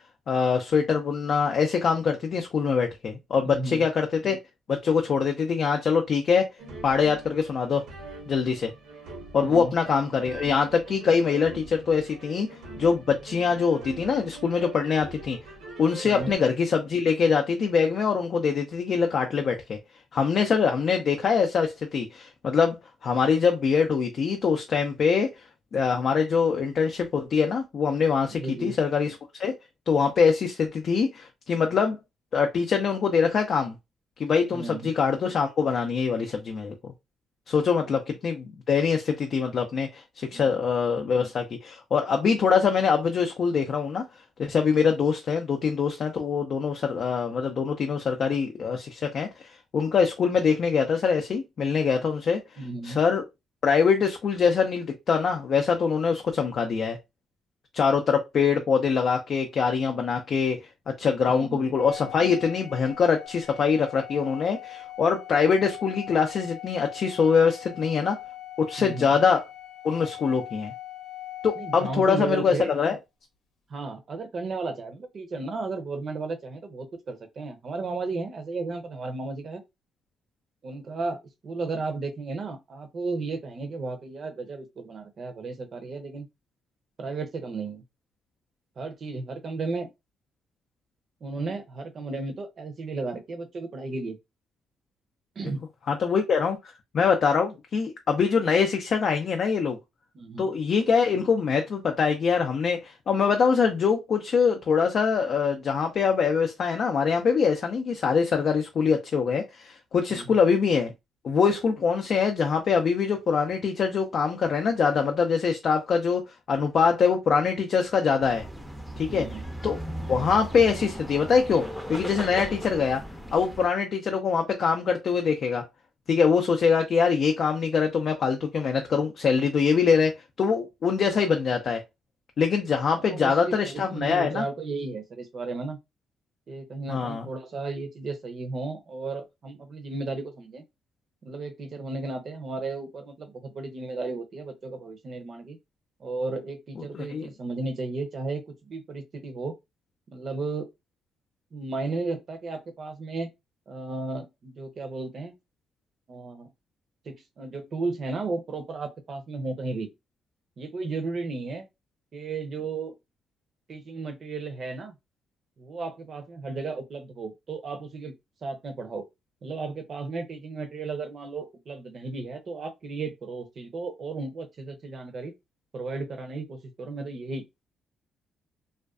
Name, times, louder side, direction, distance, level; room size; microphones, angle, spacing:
voice 1, 0.3-4.4 4.7-6.5 6.8-7.9 8.3-8.7 9.3-12.5 12.8-15.4 15.8-19.8 20.1-25.3 25.7-29.5 29.9-32.0 32.3-33.7 34.2-36.9 37.5-44.0 44.4-52.4 52.8-53.2 53.6-57.0 57.7-60.6 61.0-68.2 68.6-69.4 69.8-70.7 71.4-73.0 95.9-96.6 96.9-99.8 100.4-110.9 111.2-118.4 119.0-119.2 119.6-119.8 120.1-123.0 123.3-125.6 126.1-131.8 132.4-134.4 136.9-137.2 146.9-147.3, left 6 dB, 55° left, 0.4 m, -24 dB
voice 2, 3.4-3.9 9.4-9.7 16.0-16.3 28.3-28.8 34.5-34.9 37.8-38.0 40.3-40.6 52.6-53.0 61.3-61.7 68.8-69.2 71.6-72.7 73.7-79.6 80.6-86.3 87.0-87.8 88.8-89.9 91.2-94.2 95.4-95.6 100.1-100.5 110.1-110.4 119.1-119.5 132.9-135.8 136.5-140.6 141.2-145.6 146.0-149.5 150.1-150.7 151.5-153.3 153.7-155.3 156.1-156.5 157.1-159.9 160.6-161.7 162.1-162.9 163.7-164.9 165.6-168.1 168.4-169.0 169.4-175.3 175.7-177.5, right 3 dB, 50° right, 0.6 m, -34 dB
sound 1, 6.6-16.4, right 2 dB, 85° right, 0.9 m, -43 dB
Organ, 61.8-72.6, left 13 dB, 85° left, 0.8 m, -41 dB
sound 2, 118.2-123.7, equal, ahead, 0.5 m, -37 dB
2.5 x 2.3 x 2.3 m
cardioid pair, 90°, 0 cm